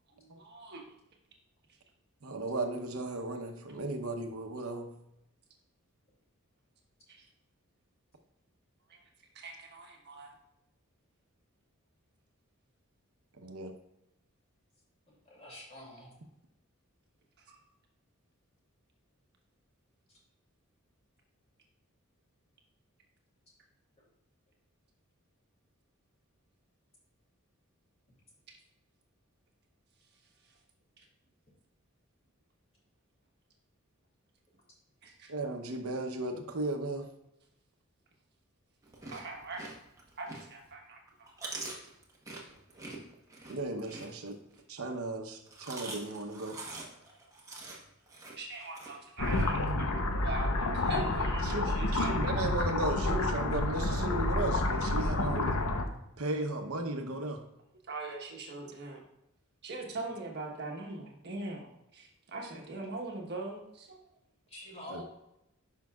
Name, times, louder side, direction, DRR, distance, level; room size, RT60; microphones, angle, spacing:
voice 1, 0.1-0.9 7.1-7.3 8.9-9.0 9.3-10.3 17.5-17.6 35.0-35.3 39.1-39.7 40.2-41.0 41.4-41.6 48.4-52.6 57.9-59.0 59.6-64.0, right 2 dB, 50° right, 0 dB, 1.3 m, -42 dB
voice 2, 2.2-4.9 13.4-13.7 35.3-37.1 43.5-44.4 44.7-46.6 51.4-55.6 56.2-57.4 64.9-65.0, right 2 dB, 90° right, 5 dB, 0.9 m, -35 dB
voice 3, 15.1-16.1 24.0-24.1 64.5-65.0, left 1 dB, 30° left, -4 dB, 2.6 m, -47 dB
Chewing mastication, 38.8-40.7 41.1-44.6 45.3-49.4, right 2 dB, 15° right, 1.2 m, -45 dB
sound 1, 49.2-55.8, left 2 dB, 85° left, 0.8 m, -29 dB
10.5 x 5.6 x 2.4 m, 0.84 s
head